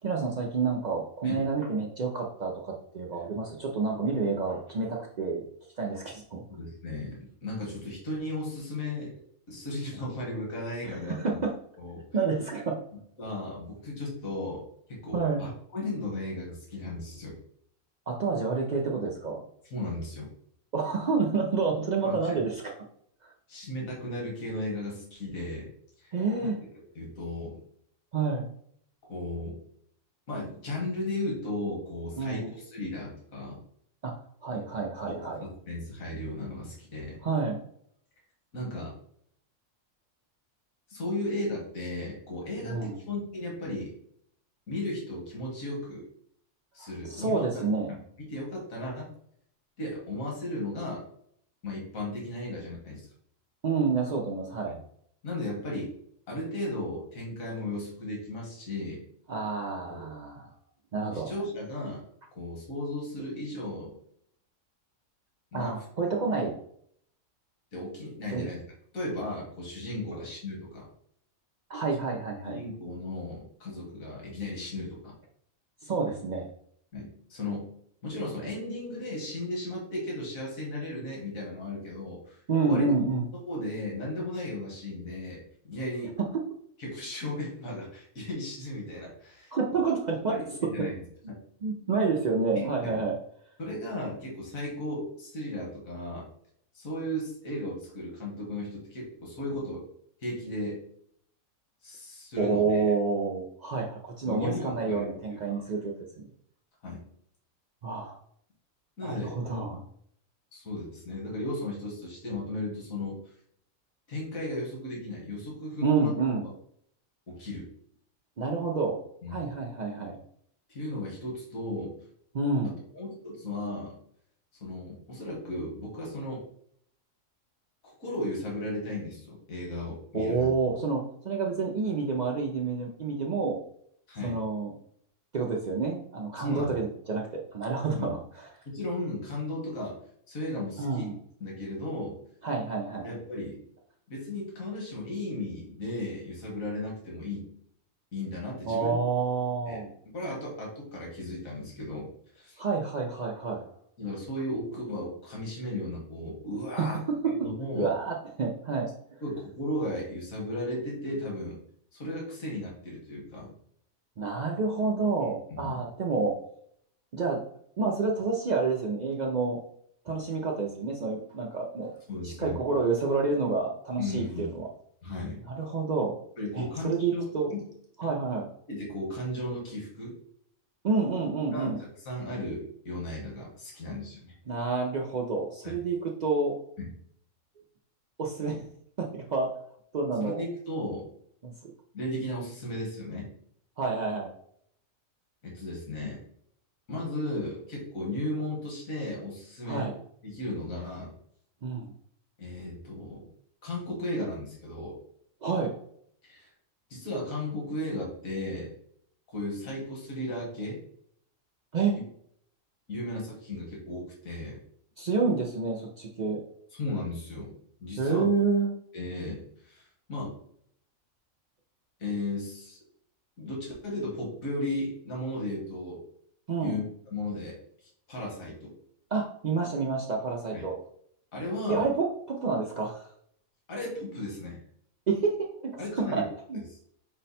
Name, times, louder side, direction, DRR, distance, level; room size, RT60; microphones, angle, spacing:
voice 1, 0.0-5.4 5.8-6.4 10.8-11.5 12.1-12.8 15.1-15.4 18.1-19.4 20.7-22.6 26.1-26.6 28.1-28.5 32.2-32.5 34.0-34.1 34.4-35.4 37.2-37.6 42.6-42.9 47.0-47.9 53.6-54.7 59.3-60.5 60.9-61.3 65.5-66.6 68.3-68.5 71.7-72.6 75.8-76.5 82.5-83.3 86.3-86.4 89.5-90.4 91.6-93.2 102.4-106.2 107.8-108.2 109.0-109.8 115.8-116.5 118.4-119.0 119.3-120.2 122.3-122.8 130.1-133.6 134.2-134.7 135.3-138.2 140.8-141.2 142.4-143.1 148.7-149.9 152.6-153.6 156.8-157.3 157.8-158.9 164.2-166.4 167.1-167.4 167.8-169.6 170.1-171.9 172.2-174.7 175.5-176.2 176.5-177.6 178.0-178.5 180.8-181.8 184.5-186.6 188.2-188.7 189.0-189.6 189.9-190.4 191.4-191.5 193.8-194.3 199.7-199.9 201.6-201.9 205.4-205.7 211.7-212.0 215.0-216.4 218.0-218.7 226.5-226.8 229.1-230.8 231.7-233.1 235.1-235.7 236.0-236.2 236.5-236.6, right 4 dB, 75° right, -1 dB, 0.4 m, -29 dB
voice 2, 6.5-9.1 9.5-11.4 11.8-12.0 13.2-14.6 14.9-17.3 19.7-20.3 22.0-22.4 23.5-25.7 26.0-26.1 26.4-26.5 27.0-27.6 29.0-29.6 30.3-33.6 34.5-34.7 35.1-37.2 38.5-38.9 40.9-43.9 44.7-46.0 46.7-47.6 47.9-49.1 49.8-51.0 51.6-53.0 55.2-55.9 56.3-59.0 59.9-60.0 61.1-62.0 62.4-64.0 65.5-66.1 67.7-68.6 68.9-70.8 72.4-75.1 76.9-77.7 78.0-82.9 83.5-86.1 86.8-89.5 90.3-91.0 91.3-91.4 92.6-93.0 93.6-96.3 96.7-99.8 100.2-100.8 101.8-102.8 104.3-105.6 106.8-107.0 109.0-109.3 110.5-113.2 114.1-116.1 116.4-116.5 117.3-117.7 119.2-119.6 120.7-121.9 122.9-124.0 124.6-126.4 127.8-130.5 134.1-134.3 136.4-136.7 137.9-138.1 138.7-140.0 140.3-141.1 141.4-142.2 143.0-143.6 144.1-147.5 148.1-148.9 149.7-149.8 150.1-152.1 152.4-152.6 154.0-157.0 157.2-157.9 159.2-161.6 161.9-163.5 165.5-165.8 172.1-172.6 174.0-174.6 175.0-175.5 176.4-177.7 178.7-180.1 181.5-184.3 185.6-185.8 186.8-186.9 190.2-191.0 191.9-193.3 195.4-196.2 196.9-199.9 200.2-201.1 202.4-203.3 203.6-205.0 206.2-206.5 206.9-208.7 209.3-210.8 211.9-212.0 212.9-214.6 216.8-217.5 217.8-218.3 218.9-220.4 222.0-222.8 223.4-226.0 226.6-226.8 227.1-227.6 228.1-228.7 230.5-230.6 231.3-231.9 233.7-234.6 235.8-236.2 236.5-236.6, left 1 dB, 70° left, -2 dB, 1.8 m, -35 dB
5.5 x 2.2 x 4.1 m, 0.66 s
omnidirectional pair, 1.5 m